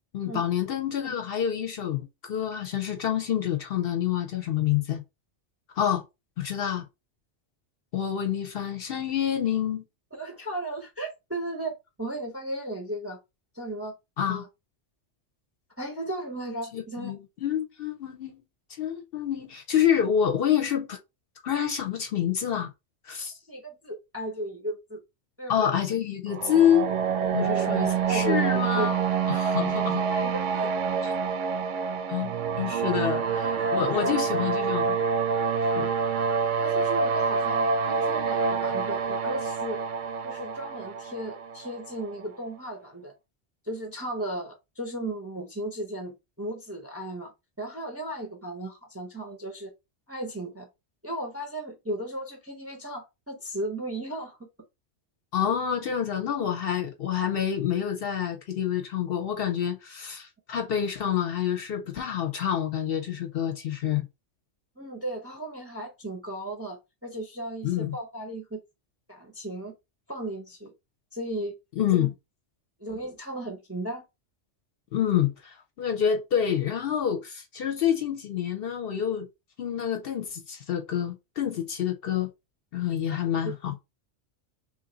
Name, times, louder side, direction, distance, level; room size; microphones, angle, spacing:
voice 1, 0.1-5.0 5.8-6.0 6.4-6.9 7.9-9.8 14.2-14.4 16.7-18.4 18.8-21.0 21.4-22.7 23.0-23.3 25.5-26.9 27.3-29.0 29.3-30.0 32.1-32.3 32.6-35.0 35.7-35.9 55.3-64.1 67.6-67.9 71.8-72.1 74.9-79.3 79.6-82.3 82.7-83.8, left 9 dB, 60° left, 0.7 m, -27 dB
voice 2, 10.1-13.2 13.5-13.9 14.3-14.5 15.8-17.1 23.5-25.0 25.4-25.7 27.4-28.9 30.1-30.7 33.6-34.1 36.6-39.8 40.2-43.1 43.6-47.3 47.6-49.7 50.1-50.7 51.0-54.4 64.8-68.6 69.1-69.7 70.1-70.7 71.1-71.5 72.0-72.1 72.8-74.0, right 1 dB, 15° right, 0.5 m, -35 dB
sound 1, 26.3-42.1, right 6 dB, 90° right, 1.0 m, -27 dB
3.1 x 2.5 x 3.8 m
omnidirectional pair, 1.2 m